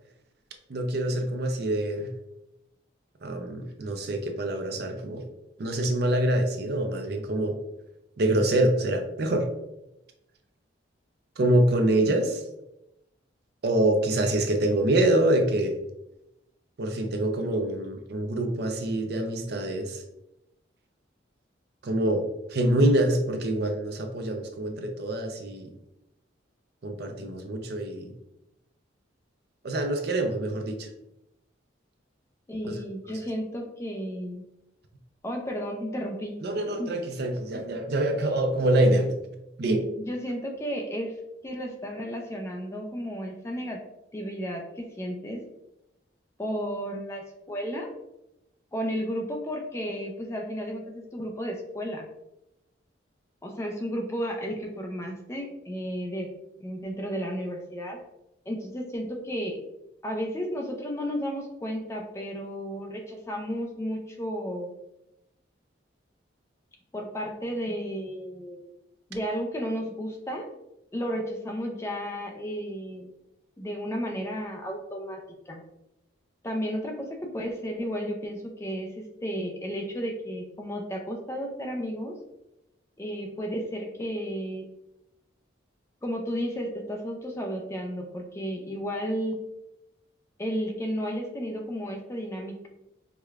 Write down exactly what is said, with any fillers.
No quiero ser como así de, am, no sé qué palabra usar, como, no sé si mal agradecido o más bien como de grosero, será mejor, como con ellas, o quizás si es que tengo miedo de que por fin tengo como un, un grupo así de amistades como genuinas, porque igual nos apoyamos como entre todas y compartimos mucho y, o sea, nos queremos, mejor dicho. No sé, Eh, no yo sé. siento que... Ay, perdón, te interrumpí. No, no, no, tranqui, tranqui, ya, ya, ya había acabado como la idea. Dime. Yo siento que es que lo estás relacionando como esa negatividad que sientes por la escuela con el grupo porque pues al final de cuentas es tu grupo de escuela. O sea, es un grupo a- el que formaste eh, de, dentro de la universidad. Entonces siento que a veces nosotros no nos damos cuenta, pero rechazamos mucho por parte de, de algo que no nos gusta, lo rechazamos ya eh, de una manera automática. También otra cosa que puede ser, igual yo pienso que es este el hecho de que como te ha costado ser amigos, eh, puede ser que, como tú dices, te estás autosaboteando, porque igual el que no hayas tenido como esta dinámica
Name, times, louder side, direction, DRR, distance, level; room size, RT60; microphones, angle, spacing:
voice 1, 0.7-2.1 3.2-5.2 5.6-7.6 8.2-9.5 11.4-12.4 13.6-15.8 16.8-20.0 21.8-25.7 26.8-28.1 29.6-30.9 32.7-33.1 36.4-39.1 39.6-39.9, right 1 dB, 55° right, 5 dB, 0.5 m, -25 dB
voice 2, 11.9-12.2 32.5-34.4 35.2-36.4 36.8-36.9 37.5-37.6 39.9-41.2 41.4-43.8 44.1-45.4 46.4-47.9 48.7-52.1 53.4-56.3 56.6-58.0 58.5-59.6 60.0-64.7 66.9-68.6 69.1-70.5 70.9-73.1 73.6-75.6 76.4-82.2 83.0-84.7 86.0-89.4 90.4-92.7, equal, 15° left, 2 dB, 0.4 m, -33 dB
4.8 x 2.2 x 2.3 m, 0.89 s
head